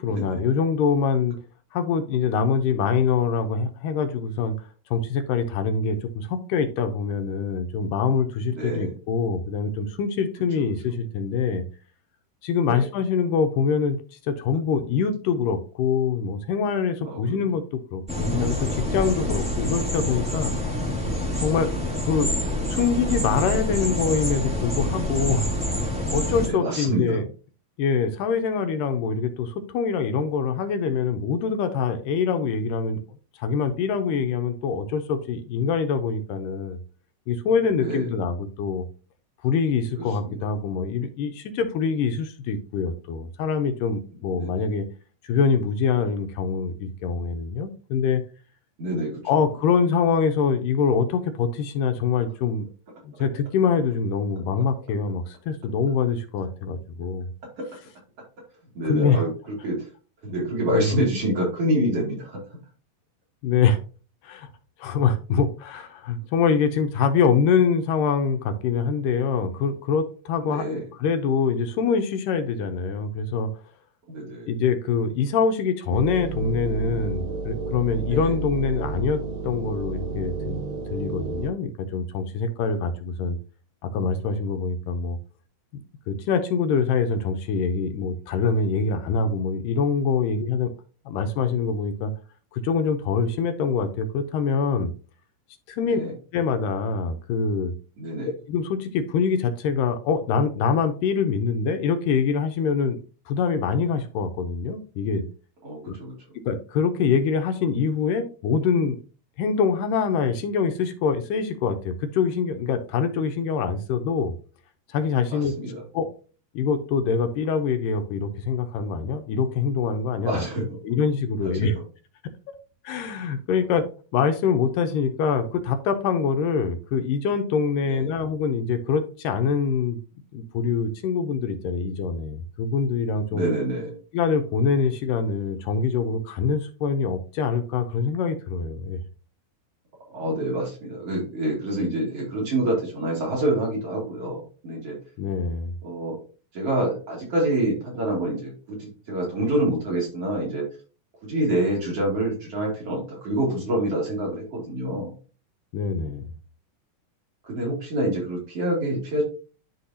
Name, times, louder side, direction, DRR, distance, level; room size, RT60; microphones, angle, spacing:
voice 1, 0.0-1.4 1.7-11.7 12.4-14.0 14.2-20.6 21.4-21.7 22.0-22.3 22.7-25.5 26.1-27.2 27.8-33.0 33.4-36.8 37.3-38.9 39.4-44.9 45.2-48.2 49.3-52.7 53.0-57.3 58.9-59.2 60.7-61.0 63.4-63.8 64.2-64.5 64.8-70.7 71.0-73.5 74.5-80.6 80.9-83.4 83.8-85.2 86.1-90.7 91.1-92.1 92.5-94.9 95.7-96.0 96.3-97.7 98.5-103.0 103.3-105.3 105.9-106.0 106.5-109.0 109.4-114.4 114.9-115.5 115.9-116.1 116.6-120.4 120.8-121.7 122.5-122.6 122.8-123.8 124.1-130.0 130.3-133.5 134.1-139.0 145.2-145.8 155.7-156.3, left 5 dB, 80° left, 7 dB, 2.2 m, -24 dB
voice 2, 8.5-8.9 10.6-10.7 12.7-12.8 17.0-17.4 26.3-27.2 37.7-38.1 40.0-40.4 44.4-44.6 48.8-49.5 57.6-57.7 58.7-59.3 59.6-59.8 60.2-62.4 70.4-70.8 74.1-74.5 78.0-78.4 95.8-96.1 98.0-98.3 105.6-106.1 115.3-115.8 120.2-120.8 121.5-121.8 127.8-128.1 133.3-134.0 140.1-145.0 145.8-146.2 146.5-150.7 151.2-155.1 157.4-159.2, right 1 dB, 45° right, -3 dB, 3.1 m, -27 dB
sound 1, 18.1-26.5, left 1 dB, 10° right, 0.4 m, -27 dB
sound 2, 75.9-81.5, right 4 dB, 80° right, 2.4 m, -31 dB
11.5 x 3.9 x 2.7 m, 0.37 s
omnidirectional pair, 4.0 m